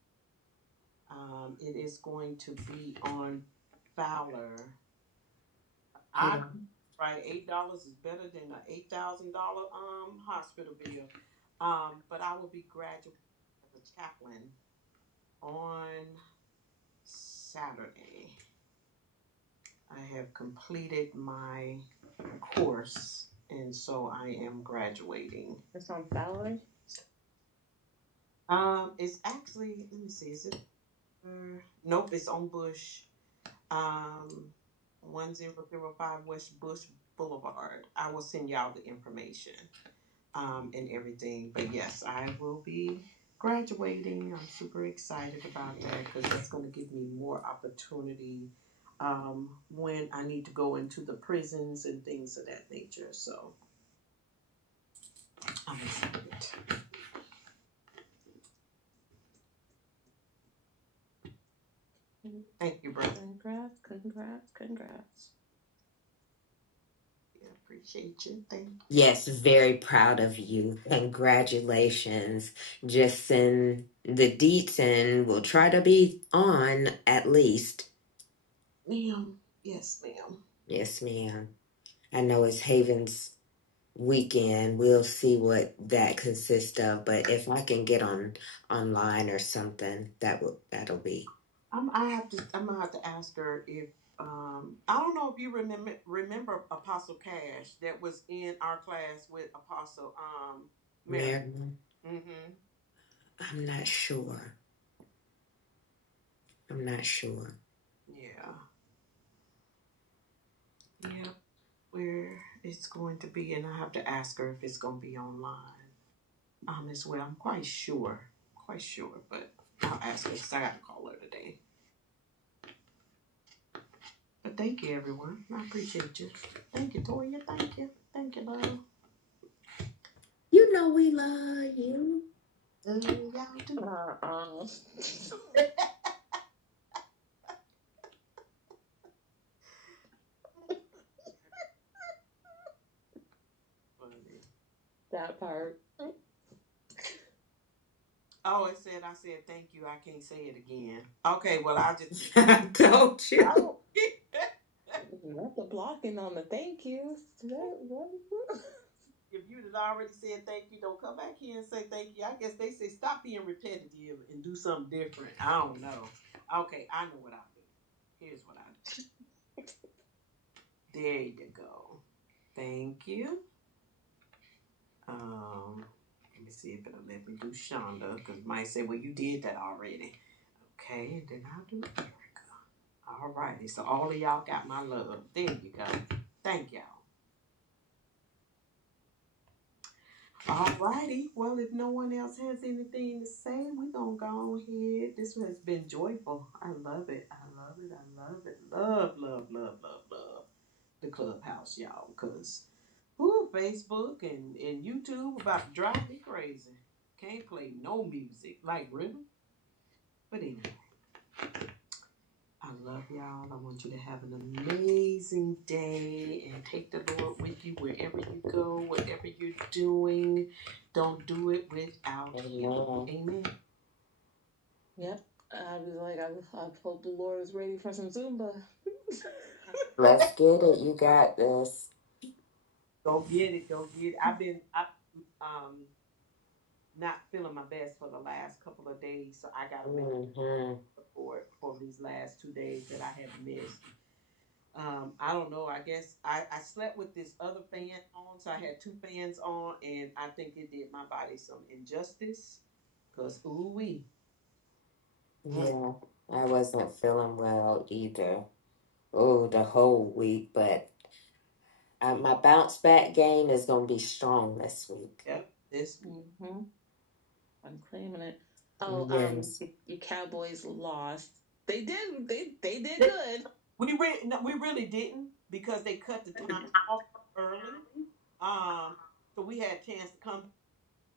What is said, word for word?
Um, it is going to be on Fowler. I Yeah. right, eight dollars is better than an eight thousand dollar um hospital bill. Um, but I will be graduating as a chaplain on Saturday. I have completed my course, and so I am graduating. It's on Fowler? Um, it's actually, let me see, is it? Uh, nope, it's on Bush. Um, one zero zero five West Bush Boulevard. I will send y'all the information um, and everything. But yes, I will be graduating. I'm super excited about that because that's going to give me more opportunity um, when I need to go into the prisons and things of that nature. So I'm excited. Thank you, brother. Congrats, congrats, congrats. Yeah, appreciate you. Thank you. Yes, very proud of you. Congratulations. Just send the deets and we'll try to be on at least. Ma'am. Yes, ma'am. Yes, ma'am. I know it's Haven's weekend. We'll see what that consists of, but if I can get on online or something, that will that'll be. I'm I have to I'm gonna have to ask her if um I don't know if you remember remember Apostle Cash that was in our class with Apostle um Mary. Mm-hmm. I'm not sure. I'm not sure. Yeah. Yeah. Where it's going to be, and I have to ask her if it's gonna be online um as well. I'm quite sure. Quite sure, but I'll ask her because I got to call her today. But thank you, everyone. I appreciate you. Thank you, Toya. Thank you. Thank you, love. You know we love you. Uh, y'all do. Uh-uh. That part. Oh, it said, I said, thank you. I can't say it again. Okay, well, I just... I told you. Oh. Not the blocking on the thank you. If you had already said thank you, don't come back here and say thank you. I guess they say stop being repetitive and do something different. I don't know. Okay, I know what I do. Here's what I do. There you go. Thank you. Um... Let me see if it'll let me do Shonda, because it might say, well, you did that already. Okay, and then I'll do Erica. All righty, so all of y'all got my love. There you go. Thank y'all. All righty. Well, if no one else has anything to say, we're going to go ahead. This has been joyful. I love it. I love it. I love it. Love, love, love, love, love the Clubhouse, y'all, because... Ooh, Facebook and, and YouTube about to drive me crazy. Can't play no music. Like, really? But anyway, I love y'all. I want you to have an amazing day and take the Lord with you wherever you go, whatever you're doing. Don't do it without Him. Amen. Yep. I was like, I, I hope the Lord is ready for some Zumba. Let's get it. You got this. Go get it, go get it. I've been I, um not feeling my best for the last couple of days, so I got to make mm-hmm. support for these last two days that I have missed. Um, I don't know. I guess I, I slept with this other fan on, so I had two fans on, and I think it did my body some injustice. Cause ooh wee. Yeah, I wasn't feeling well either. Oh, the whole week, but. Uh, my bounce back game is going to be strong this week. Yep. This mm-hmm. I'm claiming it. Oh, yes. um, your Cowboys lost. They did. They they did good. We re- no, we really didn't because they cut the time off early. Um, so we had a chance to come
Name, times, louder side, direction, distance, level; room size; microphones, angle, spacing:
voice 1, 1.1-3.4 4.0-4.7 6.1-6.4 7.0-11.2 11.6-13.0 14.0-14.5 15.4-16.3 17.1-18.4 19.9-21.8 22.2-25.6 28.5-30.5 31.2-33.0 33.7-34.5 35.0-36.8 37.2-39.8 40.3-43.1 43.4-48.5 49.0-53.5 55.4-57.4 62.6-63.1 67.4-69.0 78.8-79.3 79.6-80.4 87.2-87.3 91.7-93.8 94.2-100.6 101.1-101.3 102.0-102.6 108.1-108.6 111.0-111.3 111.9-115.9 116.7-118.3 118.7-119.4 119.8-121.5 124.0-124.1 124.4-127.9 128.1-128.8 129.7-129.9 132.8-133.8 135.5-136.4 137.4-137.5 139.6-140.0 144.0-144.3 148.4-152.1 153.4-153.5 154.0-154.5 154.9-155.0 159.3-167.4 168.2-168.7 170.9-172.0 172.6-173.4 175.1-175.9 176.3-180.1 180.8-182.6 183.0-186.0 186.4-186.9 190.0-200.4 201.0-202.6 203.2-206.7 207.2-209.2 210.3-210.7 211.3-211.6 212.6-223.5 233.0-234.9 235.4-235.9 236.9-238.5 238.8-240.1 241.2-243.9 244.7-252.6 253.2-254.0 255.5-255.7 265.2-265.4 265.7-266.1 273.0-273.1 273.8-276.6 276.9-277.0 277.3-277.8 278.4-278.9 279.4-280.5, right 6 dB, 80° right, 0.8 m, -36 dB
voice 2, 25.7-26.6 62.2-62.5 63.2-65.3 133.8-135.6 140.7-141.0 141.5-141.6 141.9-142.1 142.4-142.7 145.1-145.7 146.0-146.1 147.0-147.3 153.4-153.7 155.1-158.9 168.8-169.0 225.0-225.2 225.5-230.1 230.7-230.8 234.2-234.4 266.0-266.6 267.6-268.3 268.8-269.5 269.9-271.3 271.7-273.4 276.4-276.5, equal, 10° right, 0.7 m, -39 dB
voice 3, 68.9-77.7 80.7-81.5 82.1-83.3 84.0-91.2 101.1-101.7 103.4-104.5 106.7-107.5 130.5-132.2 152.4-153.5 222.5-223.1 230.0-231.7 239.8-240.8 255.4-255.9 256.3-258.4 259.1-260.8 262.0-265.1 268.9-269.4 276.5-276.6 278.0-278.1, left 4 dB, 35° left, 0.5 m, -25 dB
2.9 x 2.3 x 4.0 m
wide cardioid pair, 100°, 34 cm